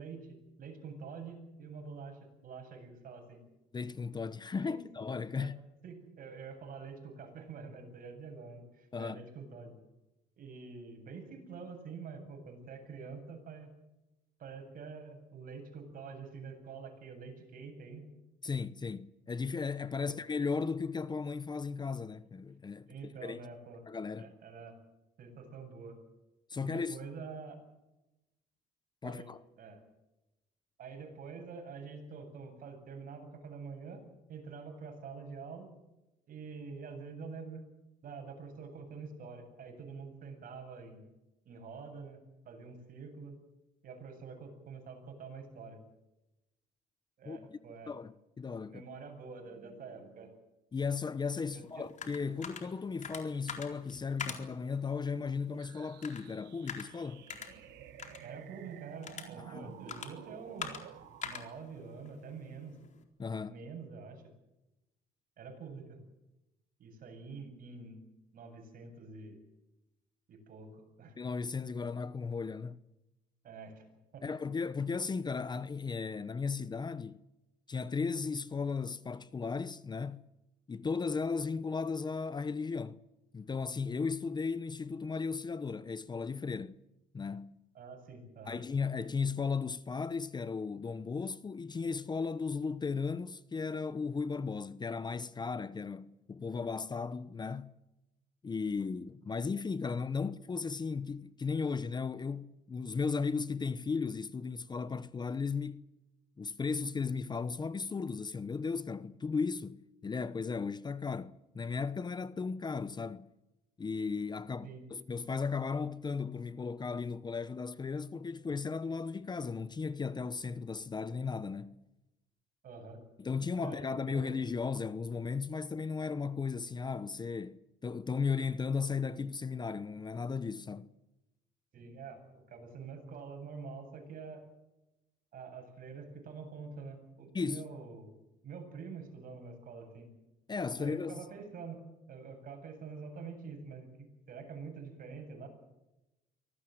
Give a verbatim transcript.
leite, leite com Toddy e uma bolacha, bolacha Cristal, assim. Leite com Toddy. Que da hora, cara. É, sim, eu, eu ia falar leite com café, mas, mas daí é de agora. É Aham. leite com Toddy. E bem simplão, assim, mas, pô, quando você é criança, pa- parece que é o leite com Toddy, assim, na escola, que o leite quente ainda. Sim, sim. É, dif- é, é- parece que é melhor do que o que a tua mãe faz em casa, né? É, é- porque é Então, diferente né, pô, pra galera. é- era sensação boa. Só E que eles. depois a. Pode Oi, falar. é. Aí depois a, a gente to, to- faz- terminava o café da manhã, entrava para a sala de aula e às vezes eu lembro da, da professora contando história. Aí todo mundo sentava em, em roda, né? Fazia um círculo e a professora co- começava a contar uma história. Pô, É, que pô, da é hora. Que da hora, cara. memória boa da- dessa época. E essa, e essa Eu, escola, eu, porque quando, quando tu me fala em escola que serve café da manhã e tal, eu já imagino que é uma escola pública. Era pública a escola? era pública, era. Eu, pô, eu devia ter uns nove anos, até menos. Aham. Menos, eu acho. Era pública. Isso aí em, em novecentos e, e pouco. mil e novecentos e Guaraná com rolha, né? É, É, porque, porque assim, cara, a- é, na minha cidade tinha três escolas particulares, né? E todas elas vinculadas à, à religião. Então, assim, eu estudei no Instituto Maria Auxiliadora, é a escola de freira, né? ah, sim. Aí Aham. tinha, eh, tinha a escola dos padres, que era o Dom Bosco, e tinha a escola dos luteranos, que era o Rui Barbosa, que era a mais cara, que era o povo abastado, né? E, mas enfim, cara, não, não que fosse assim, que, que nem hoje, né? Eu, eu- os meus amigos que têm filhos e estudam em escola particular, eles me, os preços que eles me falam são absurdos, assim, meu Deus, cara, tudo isso. Ele é, pois é, hoje tá caro. Na minha época não era tão caro, sabe? E acab... Sim. os meus pais acabaram optando por me colocar ali no Colégio das Freiras, porque, tipo, esse era do lado de casa, não tinha que ir até o centro da cidade nem nada, né? Aham. Então tinha uma É, pegada meio pô, religiosa em alguns momentos, mas também não era uma coisa assim, ah, você estão me orientando a sair daqui pro seminário, não é nada disso, sabe? sim, é. Acaba sendo uma escola normal, só que a, a- as freiras que tomam conta, né? O, o Isso. meu, meu primo estudou numa escola assim. É, as Aí eu ficava freiras. pensando, eu, eu ficava pensando exatamente isso, mas que, será que é muita diferença lá?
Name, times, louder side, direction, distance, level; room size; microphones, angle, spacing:
voice 1, 0.0-3.4 4.6-4.8 5.4-5.5 5.8-9.7 10.4-13.7 14.4-18.1 20.0-20.2 22.9-23.9 24.2-24.8 25.2-26.0 26.6-27.6 29.0-29.3 29.6-29.8 30.8-34.0 34.3-35.7 36.3-37.6 38.0-41.0 41.4-42.2 42.4-43.3 43.8-45.8 47.2-48.0 48.7-50.3 51.5-51.9 58.2-60.8 61.2-62.8 63.5-64.3 65.4-66.0 66.8-68.0 68.3-69.4 70.3-71.2 73.4-73.8 74.1-74.2 87.7-88.6 100.2-100.3 114.6-114.8 122.6-123.0 123.6-124.4 131.7-134.4 135.3-138.2 138.4-140.1 140.8-145.5, right 5 dB, 55° right, 7.9 m, -46 dB
voice 2, 3.7-5.5 8.9-9.2 18.4-22.9 23.2-23.4 23.9-24.3 26.5-27.0 29.0-29.4 47.3-47.4 47.9-48.8 50.7-57.2 59.4-59.7 63.2-63.6 71.2-72.8 74.2-77.2 77.7-80.2 80.7-83.0 83.3-86.8 87.1-87.6 88.5-97.7 98.4-105.8 106.4-113.3 113.8-121.8 123.2-130.9 137.3-137.6 140.5-141.2, left 5 dB, 25° left, 0.9 m, -36 dB
sound 1, 51.4-63.0, left 6 dB, 45° left, 4.1 m, -47 dB
sound 2, 55.6-61.6, right 13 dB, 80° right, 1.4 m, -52 dB
24.5 x 18.5 x 7.9 m
cardioid pair, 110°, 17 cm